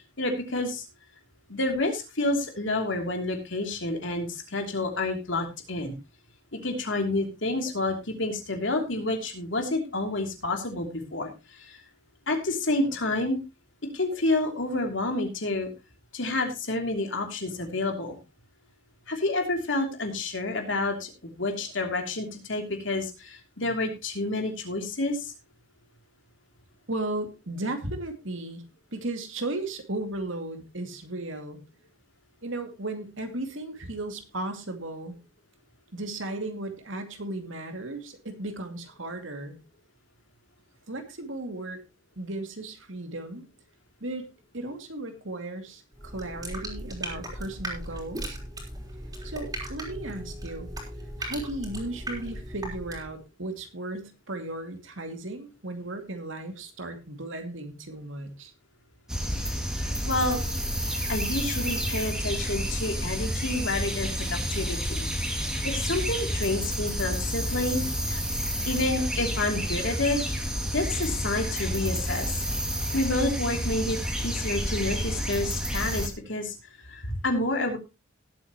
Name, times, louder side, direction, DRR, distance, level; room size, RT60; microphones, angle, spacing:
voice 1, 0.2-0.8 1.5-6.0 6.5-11.3 11.7-11.8 12.3-13.4 13.9-15.7 16.1-18.2 19.1-25.3 60.0-60.4 61.1-65.1 65.6-68.2 68.7-70.2 70.7-72.4 72.9-74.0 74.2-76.5 76.8-77.8, left 2 dB, 65° left, 3 dB, 2.9 m, -29 dB
voice 2, 26.9-28.6 28.9-31.6 32.4-35.2 35.9-39.6 40.9-41.8 42.2-43.5 44.0-44.3 44.5-48.4 49.2-50.7 51.2-58.5, right 2 dB, 75° right, 6 dB, 2.4 m, -35 dB
sound 1, 45.9-53.2, right 1 dB, 20° right, 3.8 m, -37 dB
Early Morning Birds Waking up and Cicadas, 59.1-76.1, equal, 5° right, 2.3 m, -30 dB
19.0 x 8.2 x 3.0 m, 0.27 s
head